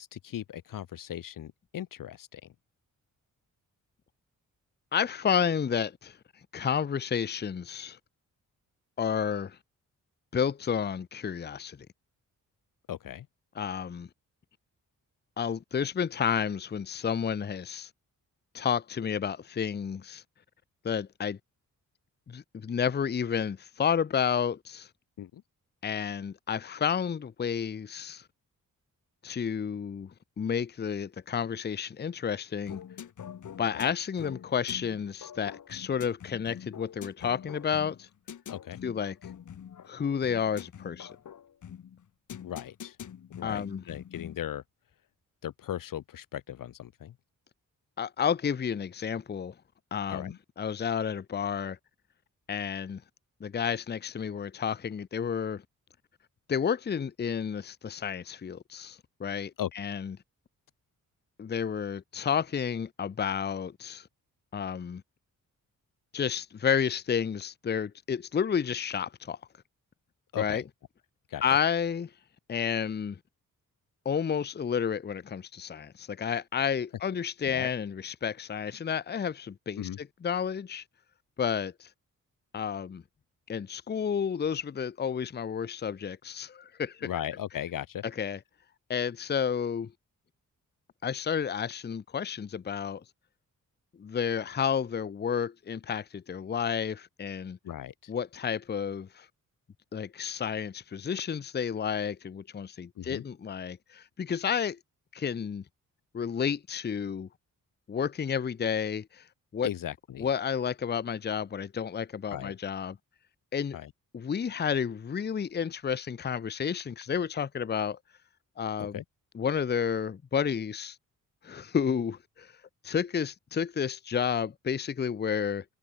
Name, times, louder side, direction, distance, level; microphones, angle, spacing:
voice 1, 0.0-2.5 12.9-13.3 25.2-25.4 33.7-33.9 38.5-38.8 42.4-43.0 43.3-44.6 45.4-47.2 50.1-50.4 59.6-59.7 70.3-70.6 71.3-71.4 77.5-77.7 79.8-80.0 87.0-88.0 97.6-98.1 103.0-103.2 109.6-110.3 112.3-112.5 113.7-113.9 118.8-119.0, left 11 dB, 80° left, 1.3 m, -38 dB
voice 2, 4.9-6.2 6.5-8.0 9.0-9.6 10.3-11.8 13.6-14.1 15.4-17.9 18.5-20.2 20.8-21.4 22.3-24.9 25.8-28.2 29.2-32.8 33.6-38.1 38.8-39.2 39.9-41.2 43.4-43.8 48.0-49.5 49.9-50.3 50.6-51.8 52.5-53.0 53.4-55.6 56.5-60.1 61.4-64.1 64.5-65.0 66.1-69.4 70.4-70.6 71.4-72.1 72.5-73.2 74.0-79.9 80.2-80.8 81.4-81.9 82.5-83.0 83.5-87.1 88.0-88.4 88.9-89.9 91.0-93.0 94.0-97.6 98.1-99.3 99.9-104.8 105.1-105.6 106.1-107.3 107.9-109.2 109.5-109.7 110.2-113.0 113.5-113.8 114.1-118.0 118.6-119.0 119.3-121.0 121.4-122.5 122.8-125.6, left 7 dB, 30° left, 0.7 m, -31 dB
sound 1, 32.7-44.5, left 8 dB, 65° left, 2.8 m, -45 dB
wide cardioid pair, 145°, 33 cm